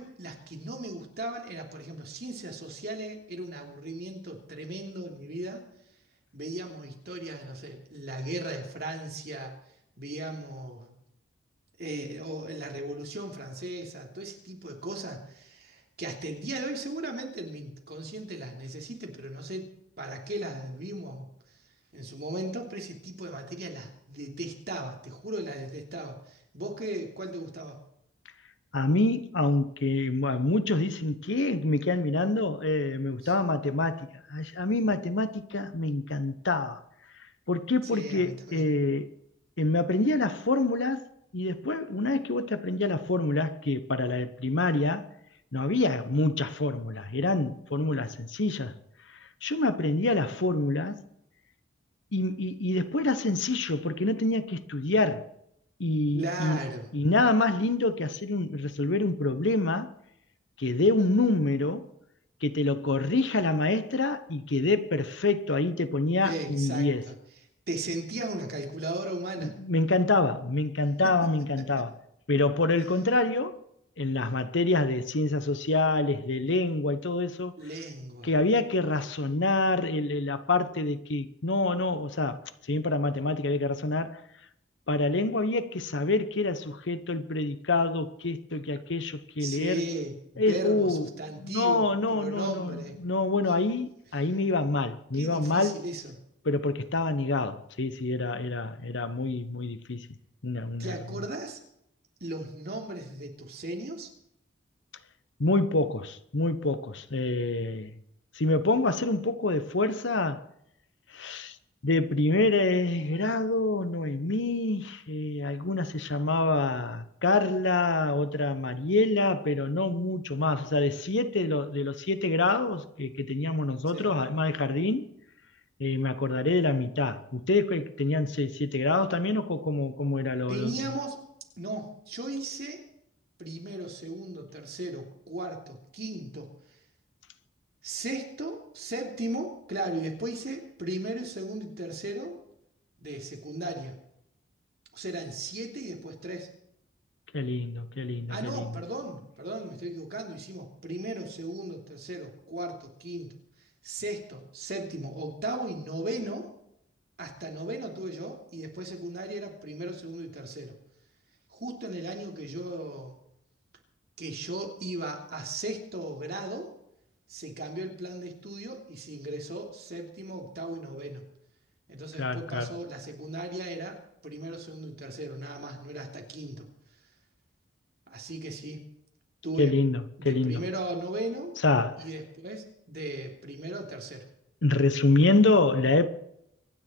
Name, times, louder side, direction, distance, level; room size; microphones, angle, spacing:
voice 1, 0.0-5.6 6.3-9.5 10.0-11.0 11.8-19.7 20.0-21.3 21.9-27.8 33.2-33.3 37.9-38.6 56.1-56.9 66.2-67.2 67.7-69.6 71.0-71.3 77.6-78.3 89.4-93.0 95.1-96.1 100.8-101.6 102.2-104.1 123.9-124.1 130.5-131.2 131.6-132.8 133.4-136.5 137.8-142.4 143.0-144.0 144.9-146.5 148.3-153.3 153.8-156.5 157.2-160.7 161.5-163.2 164.2-166.7 167.3-171.2 171.9-176.7 178.1-178.8 179.4-179.7 180.2-181.5 182.0-184.3, right 1 dB, 55° right, 3.1 m, -37 dB
voice 2, 28.7-36.8 37.5-39.1 39.6-41.0 41.3-45.1 45.5-48.7 49.4-51.0 52.1-55.3 55.8-56.6 56.9-59.9 60.6-61.9 62.4-67.0 69.4-71.9 72.3-73.6 74.0-77.6 78.2-82.4 82.7-84.2 84.9-89.8 90.4-91.1 91.4-95.8 96.4-100.1 100.4-100.9 105.4-108.0 108.3-110.4 111.1-111.6 111.8-125.0 125.8-130.7 147.3-148.7 172.2-172.7 179.6-180.6 181.6-182.1 184.6-186.1, left 2 dB, 80° left, 1.1 m, -26 dB
25.5 x 10.5 x 4.6 m
head